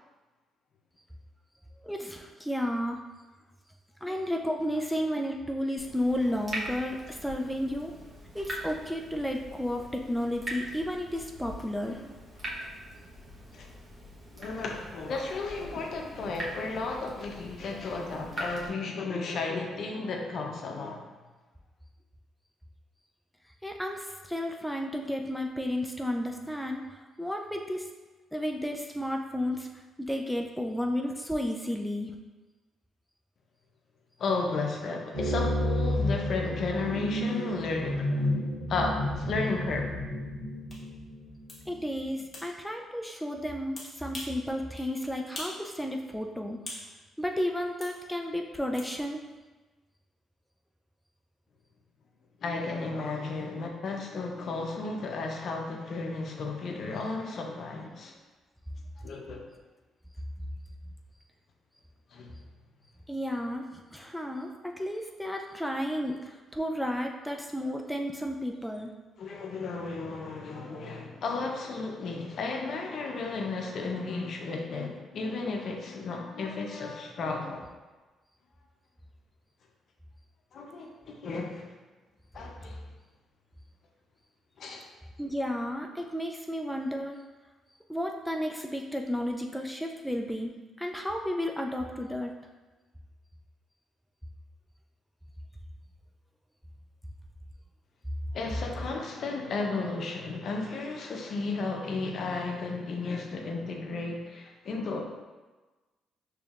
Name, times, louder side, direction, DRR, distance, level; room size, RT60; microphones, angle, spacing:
voice 1, 1.8-3.0 4.0-7.9 8.3-12.0 23.6-27.9 28.3-32.1 41.7-46.6 47.2-49.2 63.1-68.9 85.2-87.2 87.9-90.5 90.8-92.3, equal, ahead, 1 dB, 0.3 m, -32 dB
Water tap faucet / Drip, 5.8-18.7, equal, 40° right, 1.0 m, -42 dB
voice 2, 14.3-21.1 34.2-38.3 38.7-39.9 52.4-58.1 59.0-59.4 62.1-62.3 69.2-77.7 80.5-81.6 82.3-82.8 84.6-84.8 98.3-105.0, left 3 dB, 60° left, 1 dB, 0.6 m, -34 dB
sound 1, 35.1-41.7, left 1 dB, 80° right, 1.2 m, -31 dB
sound 2, 40.7-40.8 41.5-41.6 42.3-42.5 43.8-44.4 44.8-44.9 45.3-45.6 46.0-46.9 47.8-48.0 48.8-48.9, left 1 dB, 35° left, 1.1 m, -41 dB
4.9 x 3.1 x 2.4 m, 1.2 s
cardioid pair, 90°, 0 cm